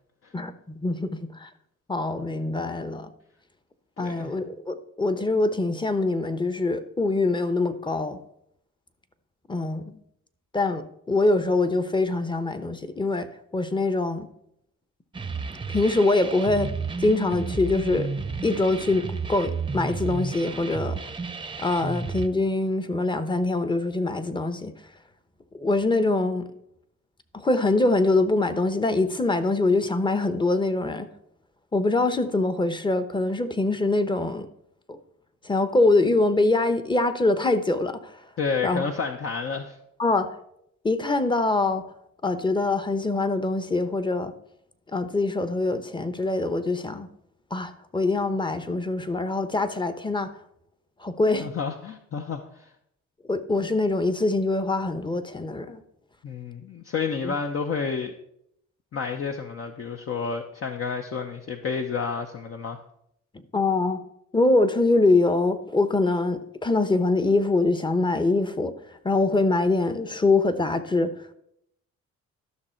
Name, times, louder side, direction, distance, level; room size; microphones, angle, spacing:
voice 1, 0.3-1.5 1.9-3.1 4.0-8.2 9.5-10.0 10.5-13.3 13.5-14.3 15.7-16.7 17.0-18.1 18.4-21.0 21.6-24.7 25.5-26.5 27.3-31.1 31.7-34.5 34.9-35.0 35.4-38.1 38.6-38.8 40.0-40.4 40.8-41.9 42.2-44.3 44.9-47.1 47.5-50.3 51.0-51.5 53.3-55.8 57.2-57.3 63.5-64.0 64.3-68.7 69.0-71.1, left 2 dB, 15° left, 0.9 m, -24 dB
voice 2, 4.0-4.3 38.4-39.8 51.4-52.7 56.2-58.1 58.9-62.8, left 5 dB, 50° left, 0.8 m, -30 dB
sound 1, 15.1-22.3, right 4 dB, 15° right, 0.8 m, -32 dB
12.5 x 6.2 x 4.4 m
cardioid pair, 90°, 30 cm